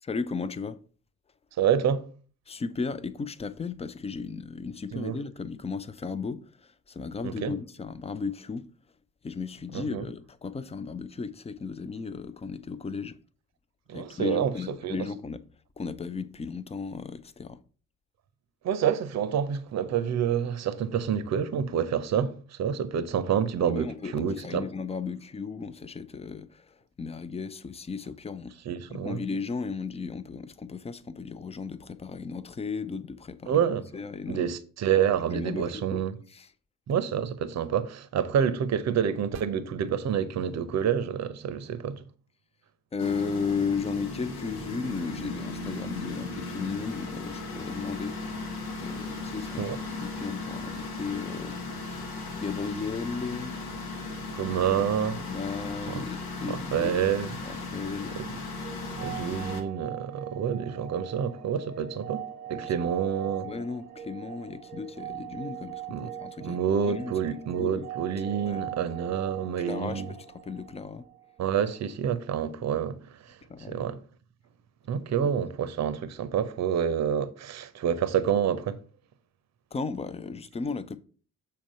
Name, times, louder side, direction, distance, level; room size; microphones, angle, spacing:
voice 1, 0.0-0.8 2.5-8.7 9.2-13.2 13.9-15.4 15.8-17.6 23.7-28.6 28.9-33.6 33.9-34.5 35.3-36.0 36.3-36.5 42.9-48.4 48.8-52.0 52.3-53.5 55.3-57.0 57.4-58.2 62.6-62.7 63.4-66.6 66.9-67.1 67.6-67.8 68.4-68.6 69.6-71.1 73.5-73.8 75.2-75.3 79.7-81.0, left 5 dB, 15° left, 0.5 m, -35 dB
voice 2, 1.6-2.0 4.9-5.1 7.2-7.5 9.7-10.1 13.9-15.1 18.6-24.6 28.7-29.2 33.5-33.9 34.3-36.2 36.9-42.0 49.6-49.8 54.3-55.2 55.9-56.0 56.5-57.4 58.2-58.4 59.0-63.5 65.9-66.1 66.4-70.1 71.4-74.0 74.9-78.8, right 8 dB, 35° right, 0.8 m, -28 dB
sound 1, 43.0-59.6, left 3 dB, 75° left, 1.1 m, -37 dB
sound 2, 58.6-71.3, right 10 dB, 85° right, 0.7 m, -41 dB
7.5 x 4.4 x 5.4 m
figure-of-eight pair, 40°, 45 cm